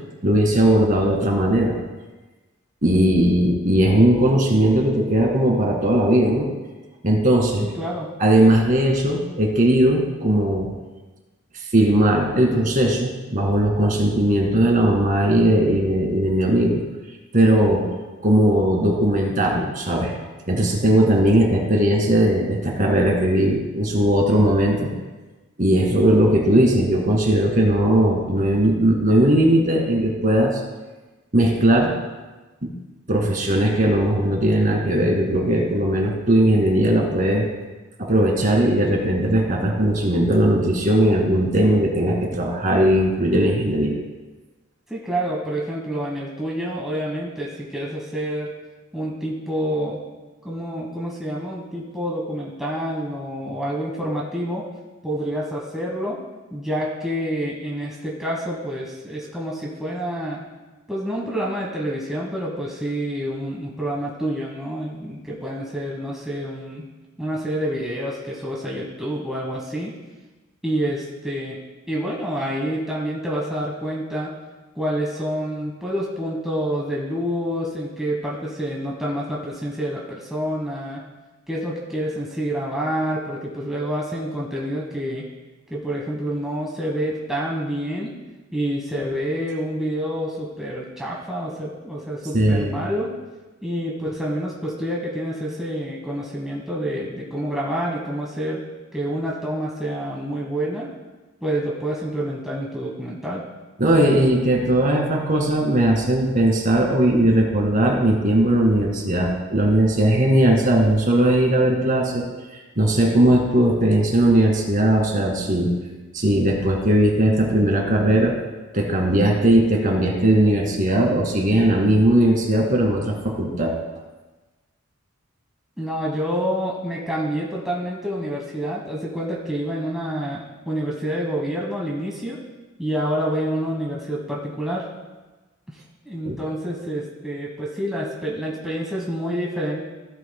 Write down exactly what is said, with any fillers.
lo hubiese abordado de otra manera. Y, y es un conocimiento que te queda como para toda la vida, ¿no? Entonces, claro. Además de eso, he querido como filmar el proceso bajo los consentimientos de la mamá y de, y de, y de mi amigo, pero como documentarlo, ¿sabes? Entonces tengo también esta experiencia de, de esta carrera que vi en su otro momento. Y es sobre lo que tú dices, yo considero que no, no hay, no hay un límite en que puedas mezclar profesiones que a lo mejor no tienen nada que ver. Yo creo que por lo menos tu ingeniería la puedes aprovechar y de repente rescatas conocimiento de la nutrición en algún tema que tengas que trabajar y incluir la ingeniería. Sí, claro, por ejemplo, en el tuyo, obviamente, si quieres hacer un tipo, ¿cómo, cómo se llama? Un tipo documental o, o algo informativo, podrías hacerlo, ya que en este caso, pues, es como si fuera, pues, no un programa de televisión, pero pues sí un, un programa tuyo, ¿no? Que pueden ser, no sé, un, una serie de videos que subes a YouTube o algo así. Y, este, y bueno, ahí también te vas a dar cuenta cuáles son, pues, los puntos de luz, en qué parte se nota más la presencia de la persona, qué es lo que quieres en sí grabar, porque pues luego hacen contenido que, que por ejemplo no se ve tan bien y se ve un video súper chafa, o sea, o sea súper sí. malo, y pues al menos pues tú ya que tienes ese conocimiento de, de cómo grabar y cómo hacer que una toma sea muy buena, pues lo puedes implementar en tu documental. No, y, y que todas estas cosas me hacen pensar hoy y recordar mi tiempo en la universidad. La universidad es genial, ¿sabes? No solo es ir a ver clases, no sé cómo es tu experiencia en la universidad, o sea, si, si después que viste esta primera carrera te cambiaste y te cambiaste de universidad o sigues en la misma universidad pero en otra facultad. No, yo me cambié totalmente de universidad. Haz de cuenta que iba en una universidad de gobierno al inicio y ahora voy a una universidad particular. Entonces, este, pues sí, la, la experiencia es muy diferente.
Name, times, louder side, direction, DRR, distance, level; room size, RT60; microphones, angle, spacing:
voice 1, 0.2-1.8 2.8-6.5 7.0-7.7 8.2-10.7 11.7-16.8 17.3-17.9 18.2-20.1 20.5-24.9 25.6-30.6 31.3-31.9 32.6-32.7 33.1-37.5 38.0-44.0 92.3-92.8 103.8-112.3 112.8-115.7 116.1-118.3 118.7-123.7 136.2-136.4, right 1 dB, 40° right, 0 dB, 2.0 m, -18 dB
voice 2, 7.6-8.1 44.9-48.5 48.9-50.0 50.4-54.7 55.0-56.2 56.5-60.4 60.9-66.9 67.2-69.9 70.6-71.6 71.9-74.3 74.7-81.0 81.5-85.2 85.7-88.1 88.5-93.1 93.6-98.6 98.9-100.9 101.4-103.4 125.8-132.4 132.8-134.9 135.7-139.8, equal, ahead, -4 dB, 1.3 m, -27 dB
15.0 x 9.0 x 2.2 m, 1.2 s
head